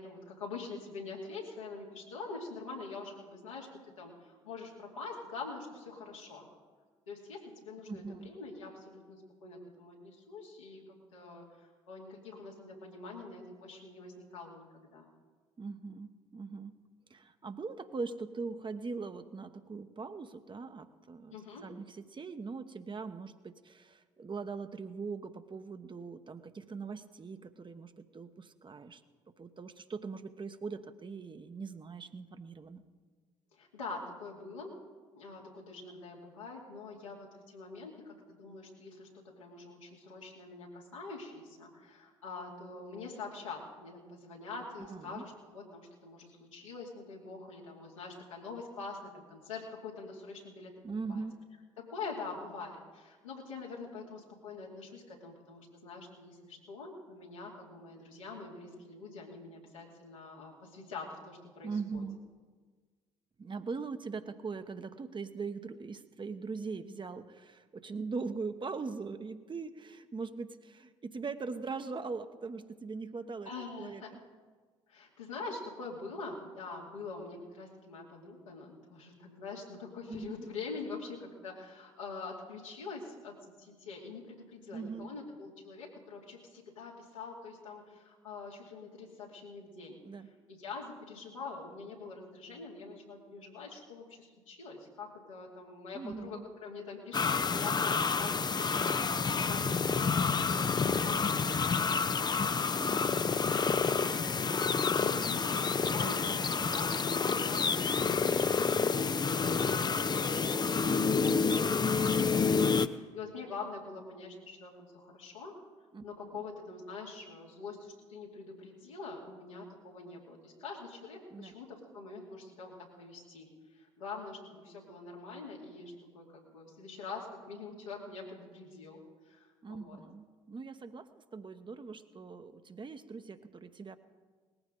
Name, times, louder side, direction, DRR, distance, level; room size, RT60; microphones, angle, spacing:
voice 1, 0.0-3.7 4.0-6.5 7.1-10.8 11.1-15.1 21.3-21.7 33.5-34.7 35.1-50.8 51.1-51.2 51.8-62.0 73.4-74.1 74.9-90.0 90.5-111.7 112.1-115.6 116.0-129.0 129.2-130.0, left 4 dB, 85° left, -3 dB, 2.5 m, -45 dB
voice 2, 7.9-8.3 15.6-16.7 17.1-21.4 21.6-29.0 29.4-32.8 44.9-45.2 50.8-51.3 61.6-62.2 63.4-74.2 80.1-80.5 84.7-85.1 90.0-90.3 95.9-96.5 102.8-103.2 111.2-111.8 115.9-116.0 116.3-116.4 121.3-121.5 129.6-134.0, right 4 dB, 30° right, 9 dB, 1.1 m, -41 dB
sound 1, 97.1-112.9, left 5 dB, 25° left, 0.6 m, -29 dB
19.5 x 15.0 x 3.9 m, 1.5 s
figure-of-eight pair, 50°, 16 cm